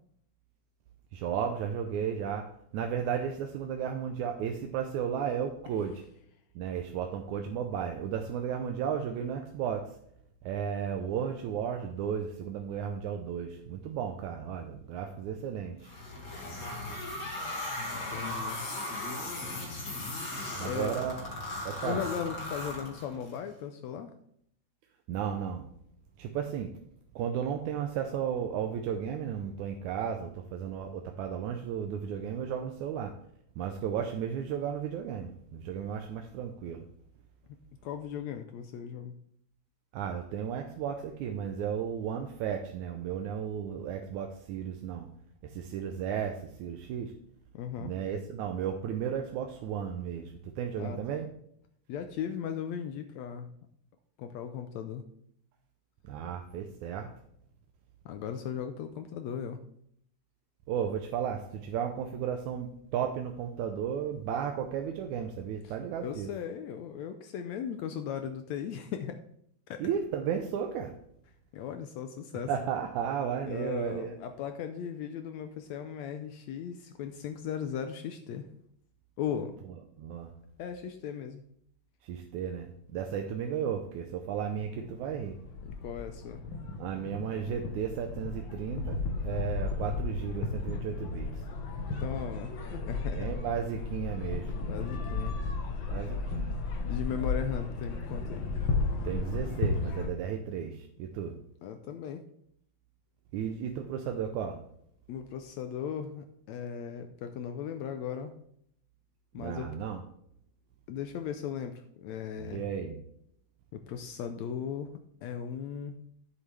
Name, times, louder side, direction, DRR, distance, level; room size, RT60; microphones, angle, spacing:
voice 1, 1.1-2.5 2.7-6.0 6.6-9.9 10.4-15.9 20.6-21.2 21.7-22.0 25.1-25.6 26.2-26.7 27.2-33.1 33.6-36.8 39.9-45.1 45.4-47.1 47.8-51.3 56.0-57.1 60.7-66.3 69.8-70.9 72.5-74.2 80.0-80.3 82.0-85.4 86.8-91.3 93.1-94.5 95.9-96.6 99.0-101.4 103.3-104.6 109.4-110.0 112.4-113.0, right 8 dB, 75° right, 4 dB, 2.1 m, -34 dB
sound 1, 15.8-23.4, left 1 dB, 35° left, 2.5 m, -37 dB
voice 2, 18.1-18.7 20.6-21.0 21.8-24.1 37.8-39.1 47.5-47.9 50.8-51.0 51.9-53.5 54.2-55.0 58.0-59.6 66.0-69.2 69.7-69.8 71.5-72.5 73.4-78.5 79.2-79.6 80.6-81.4 85.6-86.4 92.0-92.5 92.9-93.3 94.7-95.4 96.8-98.4 101.6-102.2 105.1-108.4 109.3-109.7 110.9-112.6 113.7-116.0, left 8 dB, 75° left, 7 dB, 1.8 m, -37 dB
sound 2, 84.5-100.1, left 3 dB, 60° left, 1.3 m, -34 dB
13.5 x 7.7 x 3.4 m, 0.71 s
omnidirectional pair, 3.6 m